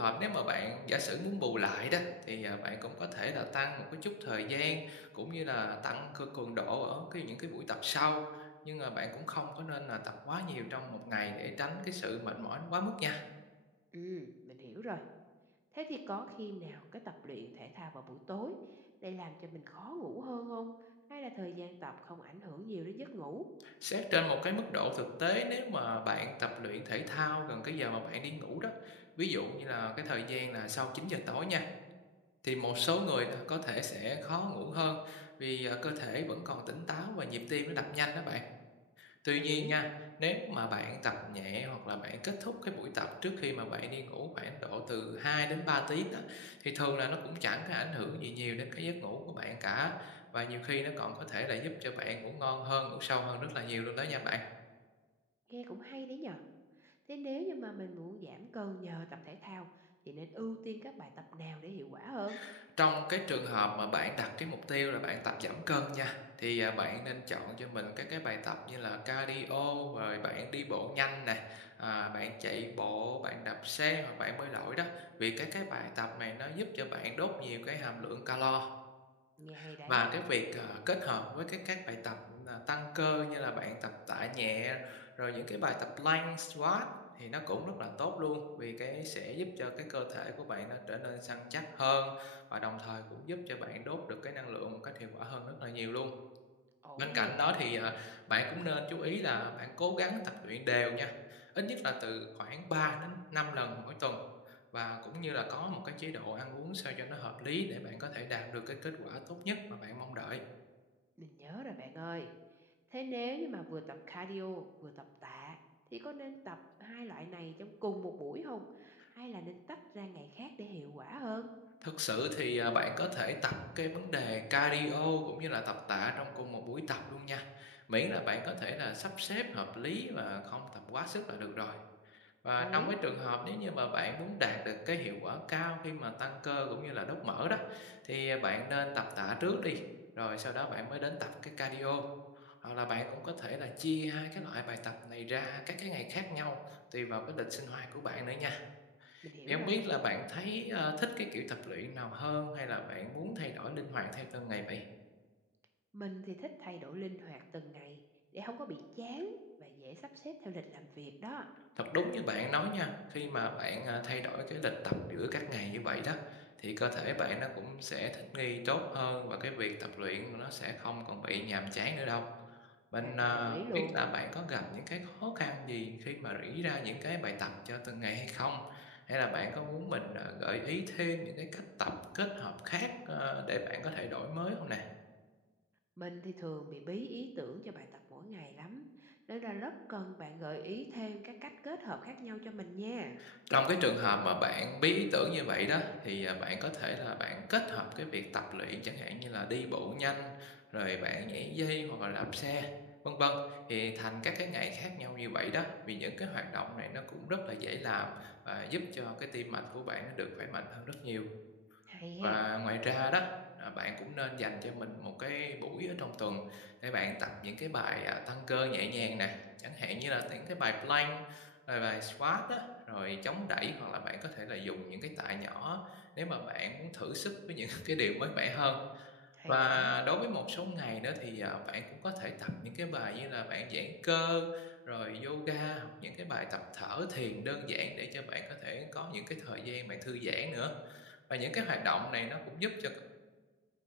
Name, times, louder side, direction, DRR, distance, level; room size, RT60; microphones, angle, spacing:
voice 1, 0.0-13.3 23.8-31.7 32.4-38.4 39.0-39.9 40.2-54.4 62.3-62.5 62.8-78.7 79.5-86.9 87.2-96.1 97.0-104.2 104.5-109.2 109.4-110.4 121.8-131.8 132.1-139.8 140.2-142.1 142.4-148.7 149.0-154.8 161.9-172.2 172.9-184.9 193.5-202.7 203.0-211.3 212.2-229.1 229.5-236.5 236.7-243.0, left 4 dB, 65° left, 8 dB, 0.5 m, -37 dB
voice 2, 13.9-15.0 15.7-23.5 39.4-39.8 55.5-56.4 56.8-62.4 79.4-80.1 96.8-97.3 111.2-115.6 115.9-121.5 132.6-132.9 149.2-149.7 155.9-158.0 158.3-161.5 173.0-174.0 186.0-193.2 211.9-212.4 229.3-229.9, right 1 dB, 15° right, 6 dB, 0.3 m, -45 dB
5.7 x 4.3 x 4.7 m, 1.3 s
head